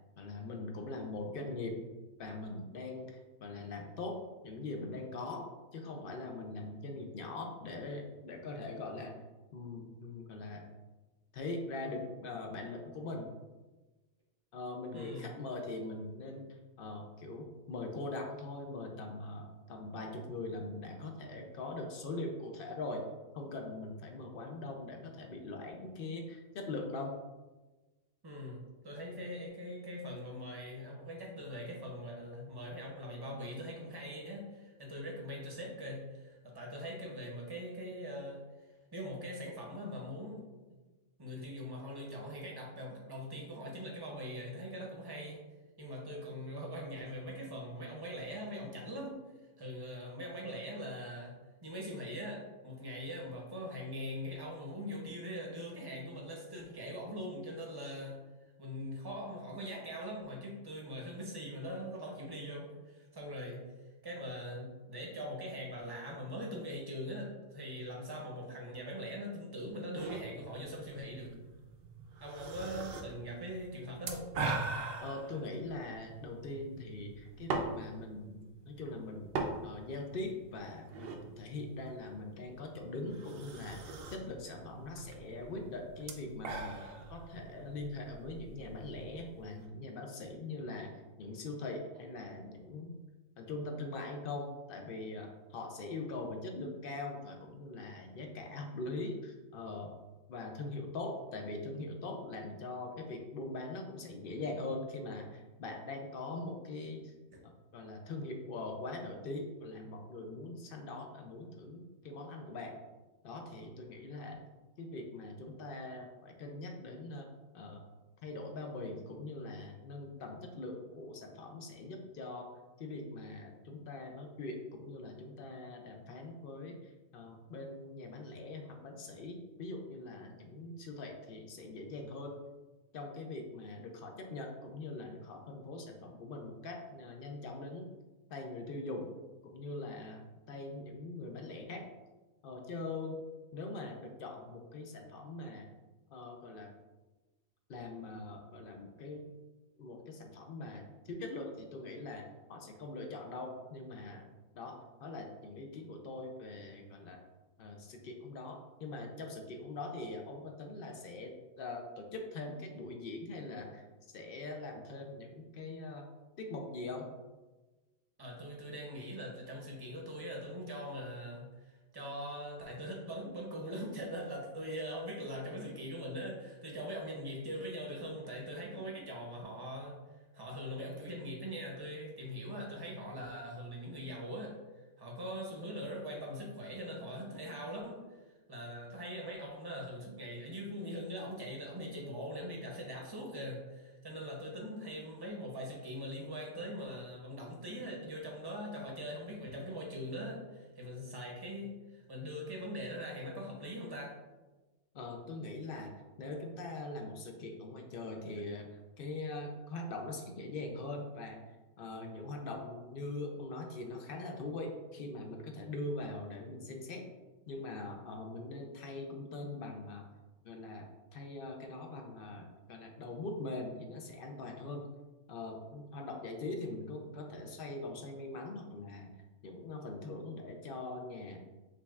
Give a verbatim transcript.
Và là mình cũng là một doanh nghiệp và mình đang và là làm tốt những gì mình đang có, chứ không phải là mình làm một doanh nghiệp nhỏ để để có thể gọi là ừm, gọi là thể hiện ra được ờ, bản lĩnh của mình. Ờ, mình nghĩ khách Ừ. mời thì mình nên ờ, kiểu mời cô đọng thôi, mời tầm ờ, tầm vài chục người là mình đã có thể có được số liệu cụ thể rồi, không cần mình phải mời quán đông để có thể bị loãng cái chất lượng đâu. Ừ. Tôi thấy cái cái cái phần mà mời ông có nhắc tôi về cái phần mà mời mấy ông làm về bao bì, tôi thấy cũng hay á, nên tôi recommend cho sếp coi. Tại tôi thấy cái về mà cái cái ờ, nếu một cái sản phẩm á, mà muốn người tiêu dùng mà họ lựa chọn thì cái đập vào mặt đầu tiên của họ chính là cái bao bì rồi, tôi thấy cái đó cũng hay. Nhưng mà tôi còn quan ngại về mấy cái phần mấy ông bán lẻ, mấy ông chảnh lắm. Thường ờ, mấy ông bán lẻ là như mấy siêu thị á, một ngày á, mà có hàng ngàn cái ông mà muốn vô deal để đưa cái hàng của mình lên trên kệ của ổng luôn, cho nên là mình khó hỏi có giá cao lắm. Hồi trước tôi mời Hương Bixi mà nó nó đâu chịu đi đâu. Xong rồi cái mà để cho một cái hàng mà lạ mà mới tung ra thị trường á, thì làm sao mà một thằng nhà bán lẻ nó tin tưởng mà nó đưa cái hàng của họ vô trong siêu thị được. Ông ông có từng gặp cái trường hợp đó không? Ờ, tôi nghĩ là đầu tiên thì cái việc mà mình nói chung là mình ờ, giao tiếp và mình thể hiện ra là mình đang có chỗ đứng, cũng như là chất lượng sản phẩm, nó sẽ quyết định cái việc mà mình có thể liên hệ với những nhà bán lẻ hoặc là những nhà bán sỉ như là những siêu thị hay là những ờ, trung tâm thương mại hay không. Tại vì ờ, họ sẽ yêu cầu về chất lượng cao và cũng như là giá cả hợp lý, ờ, và thương hiệu tốt. Tại vì thương hiệu tốt làm cho cái việc buôn bán nó cũng sẽ dễ dàng hơn, khi mà bạn đang có một cái ờ, gọi là thương hiệu ờ, quá nổi tiếng và làm mọi người muốn săn đón và muốn thử cái món ăn của bạn. Đó thì tôi nghĩ là cái việc mà chúng ta phải cân nhắc đến ờ, ờ, thay đổi bao bì cũng như là nâng tầm chất lượng của sản phẩm sẽ giúp cho cái việc mà chúng ta nói chuyện cũng như là chúng ta đàm phán với ờ, bên nhà bán lẻ hoặc bán sỉ, ví dụ như là những siêu thị, thì sẽ dễ dàng hơn trong cái việc mà được họ chấp nhận cũng như là được họ phân phối sản phẩm của mình một cách ờ, nhanh chóng đến tay người tiêu dùng cũng như là tay những người bán lẻ khác. Ờ, chứ nếu mà được chọn một cái sản phẩm mà ờ, gọi là làm ờ, gọi là một cái một cái sản phẩm mà thiếu chất lượng thì tôi nghĩ là họ sẽ không lựa chọn đâu. Nhưng mà đó đó là những ý kiến của tôi về gọi là ờ, sự kiện hôm đó. Nhưng mà trong sự kiện hôm đó thì ông có tính là sẽ ờ, tổ chức thêm cái buổi diễn hay là sẽ làm thêm những cái ờ, tiết mục gì không? Ờ, tôi tôi đang nghĩ là trong sự kiện của tôi á, là tôi muốn cho mà cho tại tôi thích bắn bắn cung lắm cho nên là tôi ờ, không biết là làm trong cái sự kiện của mình á, tôi cho mấy ông doanh nghiệp chơi với nhau được không? Tại tôi thấy có mấy cái trò mà họ họ thường là mấy ông chủ doanh nghiệp đó nha, tôi tìm hiểu á, tôi thấy họ là thường là những người giàu á, họ có xu hướng là rất quan tâm sức khỏe cho nên họ thích thể thao lắm. Là tôi thấy mấy ông đó là thường suốt ngày ở dưới như Hưng á, ông chạy là ông đi chạy bộ này, ông đi đạp xe đạp suốt kìa. Cho nên là tôi tính thêm mấy một vài sự kiện mà liên quan tới mà vận động tí á, vô trong đó cho họ chơi, không biết mà trong cái môi trường đó thì mình xài cái mình đưa cái vấn đề đó ra thì nó có hợp lý không ta? Ờ, tôi nghĩ là nếu chúng ta làm một sự kiện ở ngoài trời thì ờ, cái, ờ, cái hoạt động nó sẽ dễ dàng hơn, và ờ, những hoạt động như ông nói thì nó khá là thú vị khi mà mình có thể đưa vào để mình xem xét. Nhưng mà ờ, mình nên thay cung tên bằng ờ, gọi là thay ờ, cái đó bằng ờ, gọi là đầu mút mềm thì nó sẽ an toàn hơn. Ờ, hoạt động giải trí thì mình có có thể xoay vòng xoay may mắn hoặc là những ờ, phần thưởng để cho nhà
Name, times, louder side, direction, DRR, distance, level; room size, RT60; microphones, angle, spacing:
voice 1, 0.2-1.8 2.2-9.2 9.5-10.7 11.3-13.3 14.5-23.1 23.3-27.2 75.0-79.3 79.6-90.9 91.2-93.0 93.4-99.9 100.3-107.1 107.4-112.8 113.2-114.4 114.8-117.3 117.5-117.8 118.2-122.5 122.8-132.4 132.9-137.9 138.3-139.1 139.4-140.2 140.5-141.9 142.4-143.2 143.5-145.7 146.1-146.7 147.7-149.3 149.8-154.3 154.5-157.2 157.6-166.1 166.4-167.1 204.9-208.7 209.0-211.4 211.8-217.1 217.5-220.1 220.4-224.9 225.3-229.1 229.4-231.4, left 2 dB, 60° left, 3 dB, 0.6 m, -42 dB
voice 2, 14.9-15.3 28.2-38.4 38.9-40.8 41.2-45.4 45.8-49.2 49.6-51.4 51.6-58.2 58.6-63.6 64.0-71.3 72.2-74.3 168.2-180.0 180.3-184.5 185.0-188.0 188.5-201.7 202.1-204.2, equal, 25° right, -1 dB, 0.7 m, -42 dB
sound 1, 69.9-89.7, right 3 dB, 60° right, 0.6 m, -43 dB
5.0 x 3.3 x 2.4 m, 1.2 s
omnidirectional pair, 1.3 m